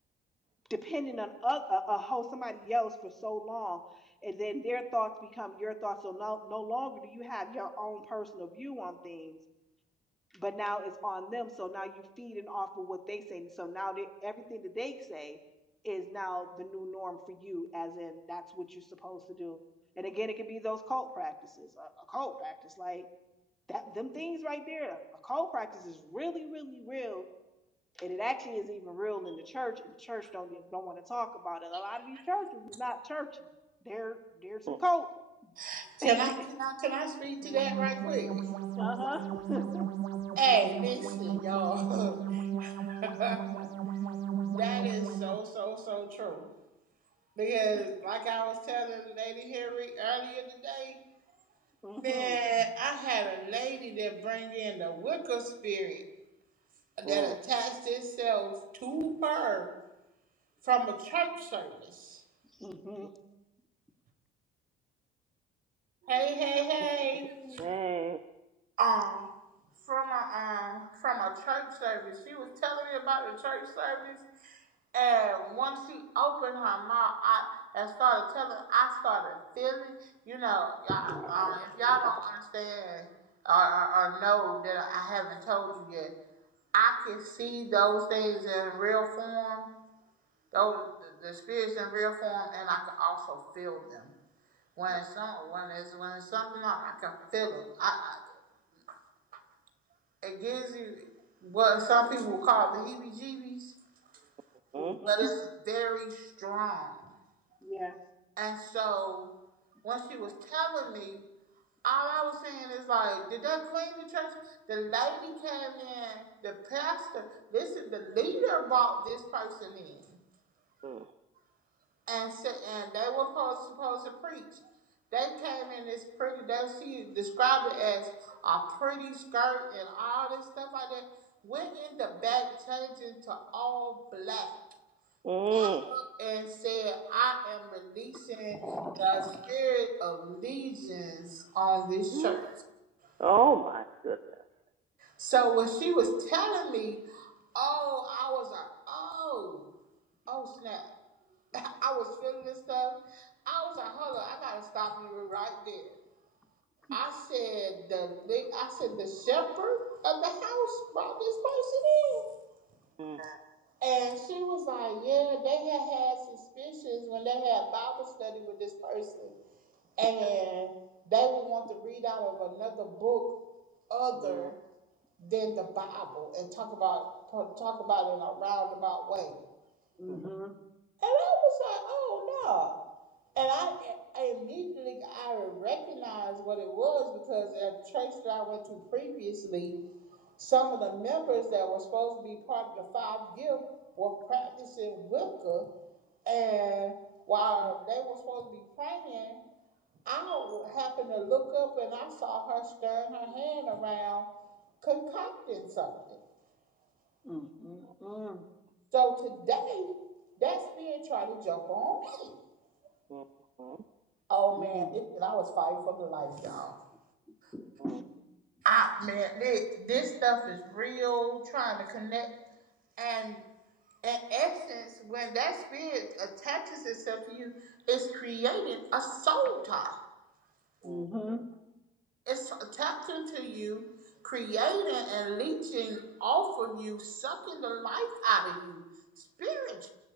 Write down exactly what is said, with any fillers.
depending on a, a, a how somebody else for so long, and then their thoughts become your thoughts. So no, no longer do you have your own personal view on things, but now it's on them. So now you're feeding off of what they say. So now they, everything that they say is now the new norm for you, as in that's what you're supposed to do. And again, it can be those cult practices. A, a cult practice, like that, them things right there. A cult practice is really, really real. And it actually is even real in the church, and the church don't don't want to talk about it. A lot of these churches is not churches; they're they're some cult. Can I can I, can I speak to that right quick? Uh huh. Hey, listen, y'all. That is so so so true. Because, like I was telling Lady Harry earlier today, mm-hmm. man, I had a lady that bring in the Wicca spirit that oh. attached itself to her from a church service. Mm-hmm. Hey, hey, hey. Hey. Um, from a um from a church service. She was telling me about the church service, and once she opened her mouth, I and started telling, I started feeling, you know, y'all, um, if y'all don't understand or, or know that I haven't told you yet, I can see those things in real form, those the spirits in real form, and I can also feel them. When it's some, when it's when it's something else, I can feel it. I, I, it gives you what some people call the heebie-jeebies, mm-hmm. but it's very strong. Yeah. And so when she was telling me, all I was saying is like, did that clean the church? The lady came in, the pastor, listen, the leader brought this person in. Mm. And said, and they were supposed, supposed to preach. They came in this pretty, they, she described it as a pretty skirt and all this stuff like that. Went in the back, changed into all black. Mm. And said, I am releasing the spirit of allegiance on this church. Oh my goodness. So when she was telling me, oh, I was like, oh, oh snap. I was feeling this stuff. I was like, hold on, I gotta stop you right there. I said the I said the shepherd of the house brought this person in. Mm. And she was like, yeah, they had had suspicions when they had Bible study with this person. And they would want to read out of another book other than the Bible and talk about talk about it in a roundabout way. Mm-hmm. And I was like, oh no. And I, I immediately I recognized what it was, because at church that I went to previously, some of the members that were supposed to be part of the five gifts were practicing Wicca, and while they were supposed to be praying, I happened to look up and I saw her stirring her hand around, concocting something. Mm-hmm. So today, that spirit tried to jump on me. Mm-hmm. Oh man, it, and I was fighting for the life, y'all. I, man, this, this stuff is real, trying to connect. And in essence, when that spirit attaches itself to you, it's creating a soul tie. Mm-hmm. It's attaching to you, creating and leeching off of you, sucking the life out of you spiritually.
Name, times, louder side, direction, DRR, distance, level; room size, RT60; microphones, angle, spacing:
voice 1, 0.7-9.4 10.3-15.4 15.8-19.6 20.0-23.1 23.7-27.3 28.0-33.5 33.8-35.1 35.4-35.5 36.0-36.3 38.8-39.9 47.7-47.9 51.8-52.4 62.6-63.2 67.3-67.7 80.9-81.6 104.8-105.3 107.6-108.0 138.5-139.3 180.0-180.6 200.3-200.4 207.2-208.4 214.6-214.9 217.5-218.1 230.8-231.5, equal, ahead, 6 dB, 2.6 m, -38 dB
voice 2, 35.6-36.3 36.6-38.3 40.4-43.7 44.4-46.5 47.4-50.9 52.0-56.0 57.0-58.5 58.8-59.7 60.6-62.2 66.1-67.7 68.8-69.3 69.9-74.2 74.4-74.6 74.9-77.4 77.7-79.9 80.3-83.1 83.4-86.1 86.7-89.7 90.5-94.1 94.8-98.2 100.2-101.1 101.4-103.7 105.1-105.4 105.7-107.2 108.4-109.3 109.8-111.2 111.8-117.2 117.5-120.0 122.1-124.4 125.1-131.0 131.4-134.5 135.5-138.6 139.0-139.2 139.5-142.6 145.2-149.6 150.3-150.9 151.5-155.9 156.9-162.2 163.2-163.4 163.8-169.3 170.0-170.7 171.1-173.2 173.9-174.6 175.2-177.0 177.3-179.3 181.0-182.7 183.4-189.7 190.4-193.6 194.0-195.6 196.3-196.9 197.3-199.4 200.1-204.2 204.8-205.9 208.9-209.9 210.4-212.3 214.3-214.9 215.1-216.7 218.6-222.3 223.0-223.4 224.0-227.5 227.9-230.0 232.3-233.8 234.2-238.8 239.4-239.9, right 6 dB, 55° right, 9 dB, 4.2 m, -32 dB
sound 1, 37.4-45.4, right 10 dB, 80° right, 0.9 m, -35 dB
voice 3, 57.0-57.4 67.6-68.2 104.7-104.9 120.8-121.0 135.2-135.8 142.1-142.4 143.2-144.2 163.0-163.2 174.2-174.5 180.1-180.2 213.1-213.2 213.6-213.8 230.8-231.0, right 7 dB, 40° right, 11 dB, 1.1 m, -29 dB
29.5 x 14.5 x 8.8 m, 0.97 s
cardioid pair, 110°, 17 cm